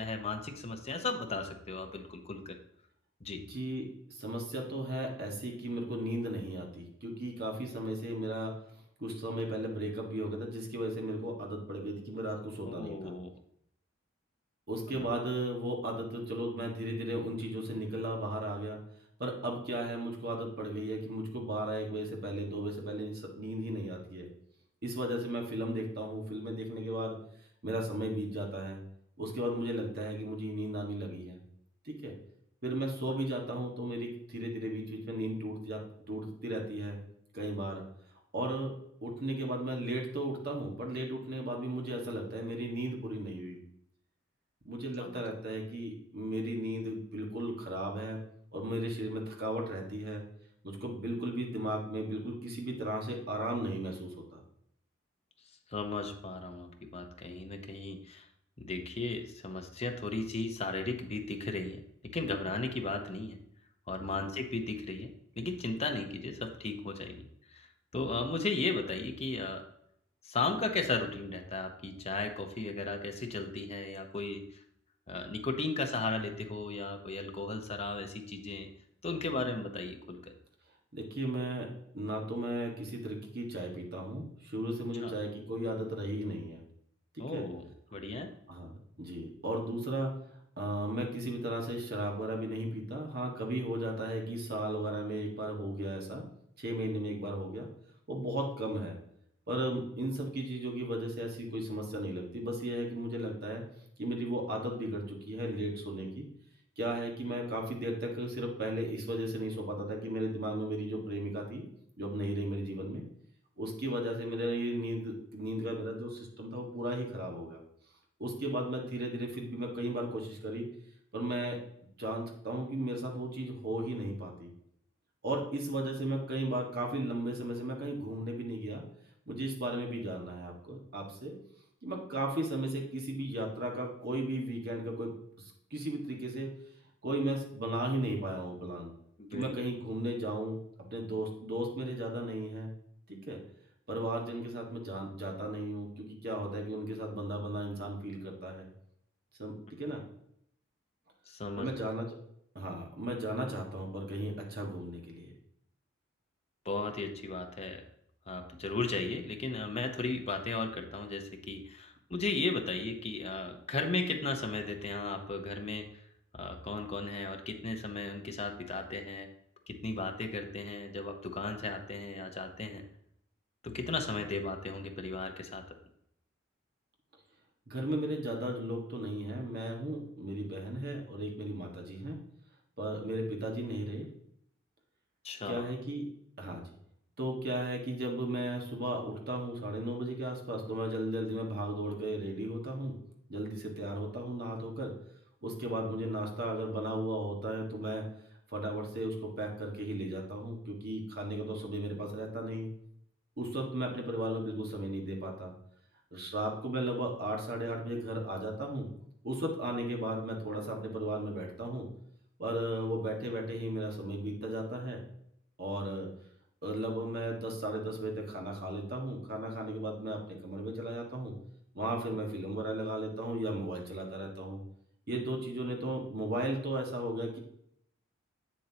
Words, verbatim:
है, मानसिक समस्या है, सब बता सकते हो आप बिल्कुल खुलकर। जी। जी, समस्या तो है ऐसी कि मेरे को नींद नहीं आती क्योंकि काफ़ी समय से मेरा कुछ समय पहले ब्रेकअप भी हो गया था जिसकी वज़ह से मेरे को आदत पड़ गई थी कि मैं रात को सोता नहीं था। ओह! उसके बाद वो आदत चलो मैं धीरे-धीरे उन चीज़ों से निकला, बाहर आ गया। पर अब क्या है मुझको आदत पड़ गई है कि मुझको बारह एक बजे से पहले, दो बजे से पहले स नींद ही नहीं आती है। इस वजह से मैं फ़िल्म देखता हूँ, फ़िल्में देखने के बाद मेरा समय बीत जाता है। उसके बाद मुझे लगता है कि मुझे नींद आने लगी है, ठीक है? फिर मैं सो भी जाता हूँ तो मेरी धीरे-धीरे बीच-बीच में नींद टूट जा टूटती रहती है कई बार और उठने के बाद मैं लेट तो उठता हूँ, पर लेट उठने के बाद भी मुझे ऐसा लगता है मेरी नींद पूरी नहीं हुई। मुझे लगता रहता है कि मेरी नींद बिल्कुल ख़राब है और मेरे शरीर में थकावट रहती है। मुझको बिल्कुल भी दिमाग में बिल्कुल किसी भी तरह से आराम नहीं महसूस होता। समझ पा रहा हूँ आपकी बात कहीं न कहीं। देखिए, समस्या थोड़ी-सी शारीरिक भी दिख रही है, लेकिन घबराने की बात नहीं है और मानसिक भी दिख रही है, लेकिन चिंता नहीं कीजिए, सब ठीक हो जाएगी। तो अ, मुझे ये बताइए कि अ, शाम का कैसा रूटीन रहता है? आपकी चाय, कॉफ़ी वग़ैरह कैसी चलती है या कोई अ, निकोटीन का सहारा लेते हो या कोई अल्कोहल, शराब ऐसी चीज़ें? तो उनके बारे में बताइए खुलकर। देखिए, मैं ना तो मैं किसी तरीके की चाय पीता हूँ, शुरू से मुझे अच्छा। चाय की कोई आदत रही ही नहीं है, ठीक है? ओह! बढ़िया है। हाँ, जी और दूसरा अ, मैं किसी भी तरह से शराब वगैरह भी नहीं पीता। हाँ, कभी हो जाता है कि साल वगैरह में एक बार हो गया ऐसा, छह महीने में एक बार हो गया, वो बहुत कम है। पर इन सब की चीज़ों की वजह से ऐसी कोई समस्या नहीं लगती। बस ये है कि मुझे लगता है कि मेरी वो आदत बिगड़ चुकी है लेट सोने की। क्या है कि मैं काफ़ी देर तक सिर्फ़ पहले इस वजह से नहीं सो पाता था कि मेरे दिमाग में मेरी जो प्रेमिका थी, जो अब नहीं रही मेरे जीवन में, उसकी वजह से मेरा ये नींद नींद का मेरा जो सिस्टम था वो पूरा ही खराब हो गया। उसके बाद मैं धीरे-धीरे फिर भी मैं कई बार कोशिश करी, पर मैं जान सकता हूँ कि मेरे साथ वो चीज़ हो ही नहीं पाती। और इस वजह से मैं कई बार काफ़ी लंबे समय से मैं कहीं घूमने भी नहीं गया। मुझे इस बारे में भी जानना है आपको आपसे कि मैं काफ़ी समय से किसी भी यात्रा का कोई भी वीकेंड का कोई स किसी भी तरीके से कोई मैं स बना ही नहीं पाया हूँ प्लान कि मैं कहीं बिल्कुल। घूमने जाऊँ। अपने दोस्त दोस्त मेरे ज़्यादा नहीं हैं, ठीक है? परिवारजन के साथ मैं जा जाता नहीं हूँ क्योंकि क्या होता है कि उनके साथ बँधा-बँधा इंसान फ़ील करता है। सम ठीक है ना? तो समझ मैं जाना च हाँ, मैं जाना चाहता हूँ पर कहीं अच्छा घूमने के लिए। बहुत ही अच्छी बात है। आप ज़रूर जाइए, लेकिन अ, मैं थोड़ी बातें और करता हूँ जैसे कि मुझे ये बताइए कि अ, घर में कितना समय देते हैं आप? घर में अ, कौन-कौन है और कितने समय उनके साथ बिताते हैं? कितनी बातें करते हैं जब आप दुकान से आते हैं या जाते हैं? तो कितना समय दे पाते होंगे परिवार के साथ? घर में मेरे ज़्यादा लोग तो नहीं हैं, मैं हूँ, मेरी बहन है और एक मेरी माताजी हैं, पर मेरे पिताजी नहीं रहे। अच्छा। क्या है कि हाँ जी, तो क्या है कि जब मैं सुबह उठता हूँ साढ़े नौ बजे के आस-पास, तो मैं जल्दी-जल्दी में भाग-दौड़ के रेडी होता हूँ, जल्दी से तैयार होता हूँ नहा-धोकर। उसके बाद मुझे नाश्ता अगर बना हुआ होता है, तो मैं फटाफट से उसको पैक करके ही ले जाता हूँ, क्योंकि खाने का तो समय मेरे पास रहता नहीं। उस वक़्त मैं अपने परिवार में बिल्कुल समय नहीं दे पाता। रात को मैं लगभग आठ साढ़े आठ बजे घर आ जाता हूँ। उस वक़्त आने के बाद मैं थोड़ा-सा अपने परिवार में बैठता हूँ, पर वो बैठे-बैठे ही मेरा समय बीतता जाता है और अ, लगभग मैं दस साढ़े दस बजे तक खाना खा लेता हूँ। खाना खाने के बाद मैं अपने कमरे में चला जाता हूँ। वहाँ फिर मैं फ़िल्म वगैरह लगा लेता हूँ या मोबाइल चलाता रहता हूँ। ये दो चीज़ों ने तो मोबाइल तो ऐसा हो गया कि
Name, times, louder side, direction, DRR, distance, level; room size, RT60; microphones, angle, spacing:
voice 1, 0.0-2.6 3.2-3.4 12.6-13.3 14.9-15.0 45.0-45.2 55.7-58.3 58.6-63.4 63.9-67.7 67.9-69.6 70.2-74.6 75.1-78.7 79.0-80.2 85.0-85.1 87.2-87.6 87.9-88.3 139.2-139.4 151.3-151.7 156.6-157.8 158.3-166.0 166.3-169.3 169.7-172.8 173.6-175.8 185.2-185.6, left 3 dB, 30° left, 5 dB, 0.9 m, -36 dB
voice 2, 3.5-8.5 9.0-13.1 14.7-18.8 19.2-24.3 24.8-27.2 27.6-28.8 29.2-31.4 31.8-32.1 32.6-35.8 36.1-37.0 37.3-37.8 38.3-38.7 39.0-43.6 44.7-48.2 48.5-50.2 50.6-54.4 64.1-64.3 80.9-81.7 81.9-86.6 87.3-87.4 88.5-96.2 96.6-97.7 98.1-99.0 99.5-103.6 104.0-106.2 106.8-111.6 112.0-113.0 113.6-117.6 118.2-120.7 121.1-121.6 122.0-124.5 125.2-128.8 129.3-131.3 131.8-135.1 135.4-136.5 137.0-138.9 139.3-140.6 140.9-142.7 143.1-143.4 143.9-148.7 149.4-149.5 149.8-150.0 151.5-152.1 152.6-155.3 177.7-182.2 182.8-184.1 185.4-186.1 186.4-186.6 187.2-193.0 193.3-194.9 195.4-198.0 198.5-202.7 203.4-205.5 206.1-208.9 209.2-211.9 212.4-215.0 215.6-216.1 216.6-221.3 221.8-224.6 225.1-227.4, right 1 dB, 50° right, 0 dB, 1.6 m, -36 dB
8.3 x 7.3 x 2.9 m, 0.70 s
head